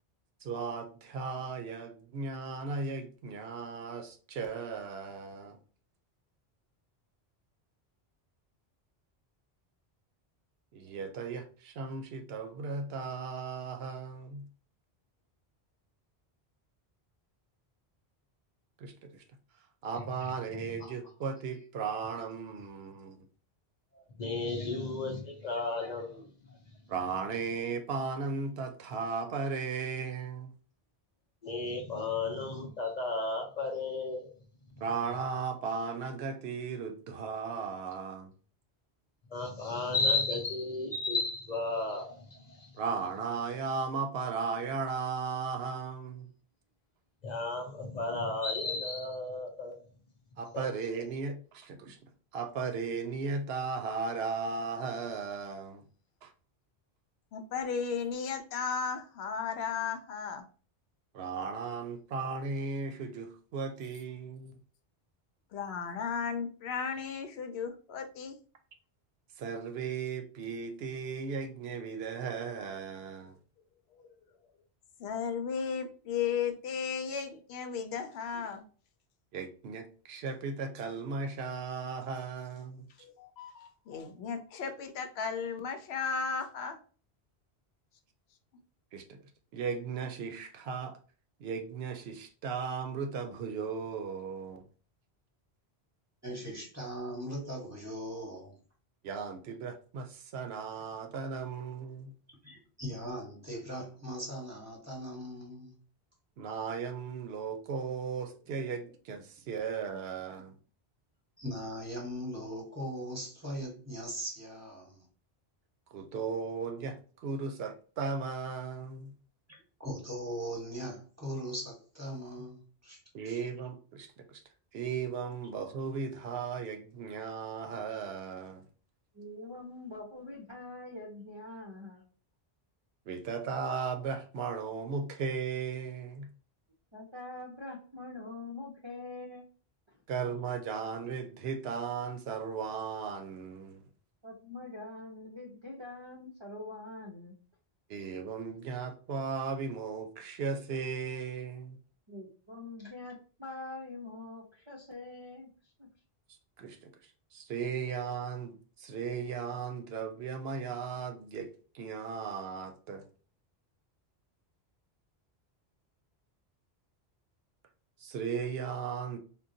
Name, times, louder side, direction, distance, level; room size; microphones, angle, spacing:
voice 1, 0.4-5.6 10.7-14.5 18.8-19.1 19.8-23.3 26.9-30.5 34.8-38.3 42.8-46.3 50.4-55.9 56.2-56.3 61.1-64.6 69.4-73.4 79.3-82.9 88.9-89.2 89.5-91.0 91.4-94.7 99.0-102.1 106.4-110.5 115.9-119.1 123.1-124.4 124.7-128.6 133.1-136.3 140.1-143.8 147.9-151.8 156.6-163.1 168.0-169.2, right 5 dB, 75° right, 0.8 m, -36 dB
voice 2, 23.9-26.3 31.4-34.3 39.3-42.7 47.2-49.7 50.5-50.6, left 3 dB, 50° left, 0.6 m, -33 dB
voice 3, 57.3-60.4 65.5-68.3 75.0-78.6 83.0-86.8, left 6 dB, 80° left, 0.8 m, -35 dB
voice 4, 96.2-98.6 102.3-105.7 110.3-110.4 111.4-115.0 119.5-123.0 123.2-123.4, equal, 15° right, 1.0 m, -40 dB
voice 5, 129.1-132.0 136.9-139.5 144.2-147.3 152.1-155.9, left 2 dB, 35° right, 0.5 m, -44 dB
3.7 x 2.2 x 2.6 m
omnidirectional pair, 1.1 m